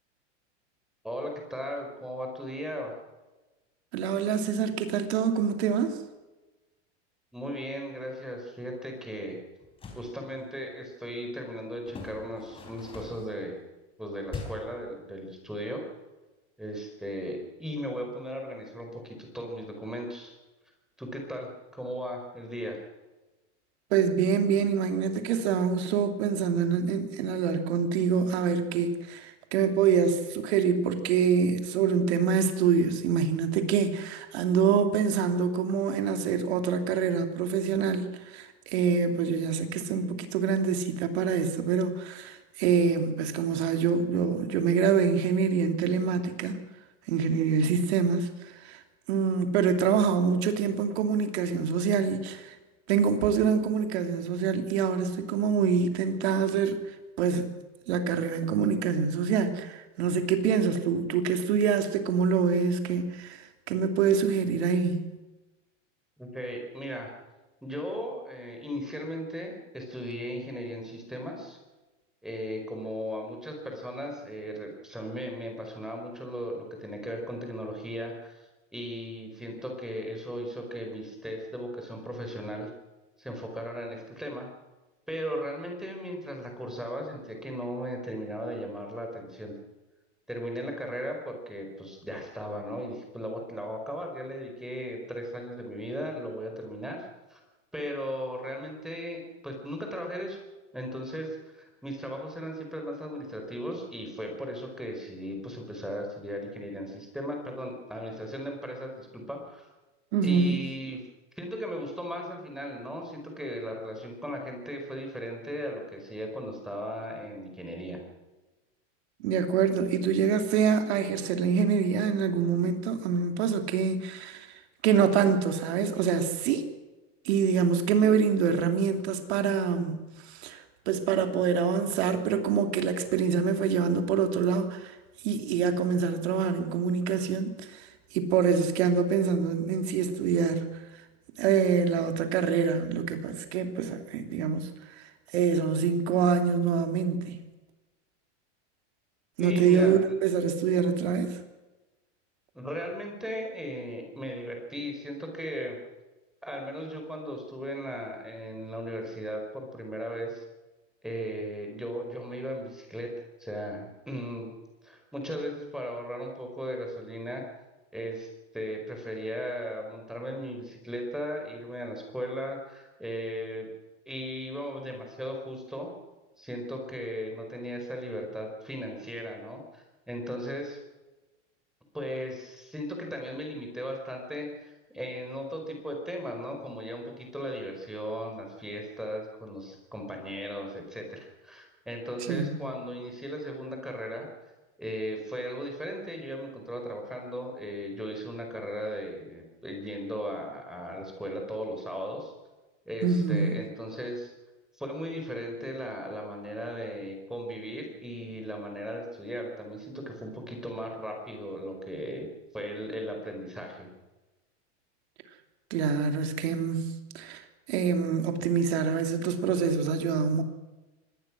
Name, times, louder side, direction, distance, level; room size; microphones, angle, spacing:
voice 1, 1.0-2.9 7.3-9.4 9.9-13.6 14.0-15.8 16.6-20.3 21.0-22.8 66.2-67.1 67.6-71.6 72.2-78.4 78.7-82.7 83.2-84.5 85.1-89.5 90.3-97.0 97.3-97.4 97.7-100.4 100.7-109.7 110.2-111.0 111.4-118.0 149.4-149.9 152.5-155.8 156.4-160.4 161.0-164.5 164.8-167.4 167.9-168.3 168.5-173.7 174.0-175.9 176.4-180.8 181.9-194.3 194.8-202.3 202.8-204.3 204.7-212.3 212.5-213.9, equal, ahead, 5.0 m, -37 dB
voice 2, 3.9-6.0 23.9-46.6 47.1-48.8 49.1-52.5 52.9-56.8 57.2-57.5 57.9-65.1 110.1-110.6 119.2-124.5 124.8-126.7 127.2-134.9 135.2-140.8 141.4-145.0 145.3-147.4 149.4-151.4 192.3-192.6 203.0-203.6 215.7-217.4 217.7-220.4, right 6 dB, 60° right, 3.2 m, -26 dB
sound 1, 9.6-10.1 11.9-13.3 14.3-14.8, left 3 dB, 15° left, 4.3 m, -41 dB
24.5 x 19.0 x 6.3 m
supercardioid pair, 160°, 36 cm